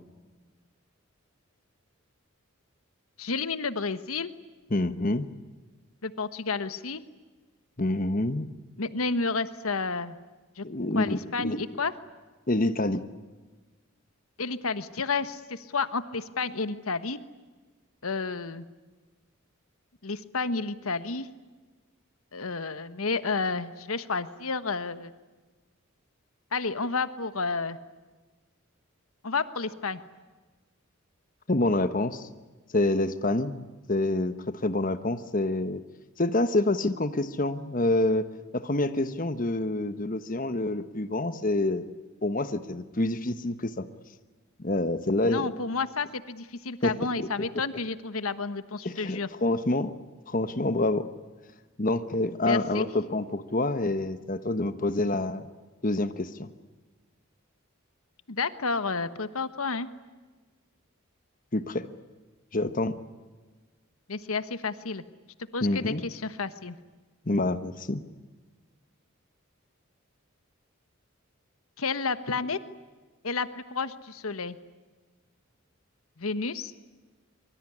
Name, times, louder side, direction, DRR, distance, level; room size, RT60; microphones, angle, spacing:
voice 1, 3.2-4.3 6.0-7.0 8.8-10.2 10.6-10.7 10.9-11.9 14.4-17.2 18.0-18.6 20.0-21.3 22.3-25.1 26.5-27.8 29.2-30.0 45.2-49.3 52.5-52.9 58.3-59.9 64.1-65.0 65.5-66.8 71.8-72.6 73.2-74.6 76.2-76.7, left 4 dB, 85° left, 12 dB, 1.3 m, -31 dB
voice 2, 4.7-5.3 7.8-8.5 10.6-11.6 12.5-13.0 31.5-32.3 32.7-35.8 36.2-41.9 42.2-43.9 44.6-45.5 46.8-47.3 48.8-49.9 50.3-51.1 51.8-55.5 55.8-56.5 61.5-61.9 62.5-63.0 65.6-66.0 67.3-68.0, left 2 dB, 40° left, 10 dB, 1.2 m, -27 dB
24.5 x 23.5 x 9.9 m, 1.3 s
head